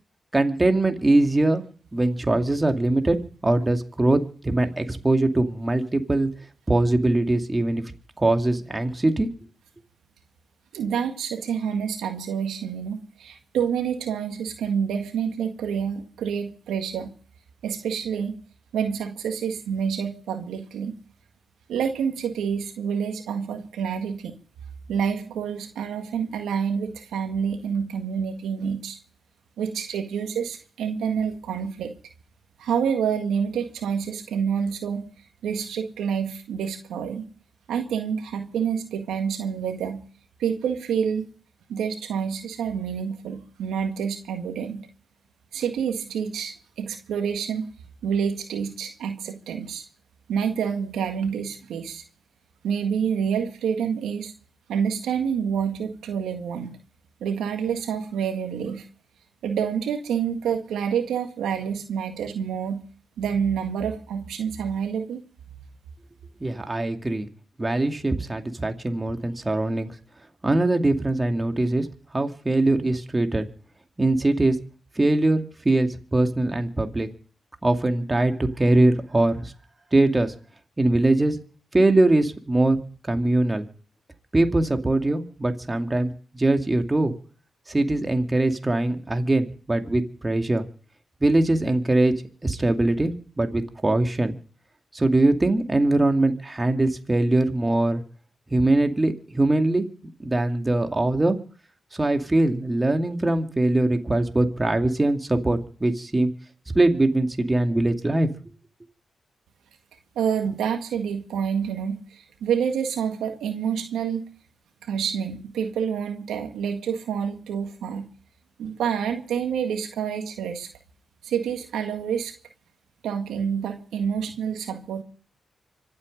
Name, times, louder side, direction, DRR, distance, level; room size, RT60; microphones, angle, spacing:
voice 1, 0.3-1.6 1.9-6.3 6.7-7.9 8.2-9.3 66.4-67.3 67.6-69.9 70.4-71.9 72.1-73.5 74.0-74.6 75.0-77.1 77.6-79.5 79.9-80.3 80.8-81.4 81.7-82.8 83.1-83.7 84.3-87.1 87.7-90.7 91.2-92.1 92.4-94.3 94.9-98.0 98.5-99.9 100.2-101.4 101.9-106.3 106.7-108.3, right 2 dB, 25° right, 5 dB, 2.4 m, -22 dB
voice 2, 10.7-17.1 17.6-18.3 18.7-20.9 21.7-24.4 24.9-29.0 29.6-31.9 32.6-35.1 35.4-37.3 37.7-40.0 40.4-41.3 41.7-44.9 45.5-47.6 48.0-49.8 50.3-52.0 52.6-54.3 54.7-56.8 57.2-58.9 59.4-62.8 63.2-65.2 110.2-114.2 114.8-118.1 118.6-120.7 121.2-122.3 123.0-125.0, right 7 dB, 85° right, 5 dB, 1.8 m, -28 dB
25.5 x 8.6 x 5.4 m, 0.43 s
supercardioid pair, 45°, 0 cm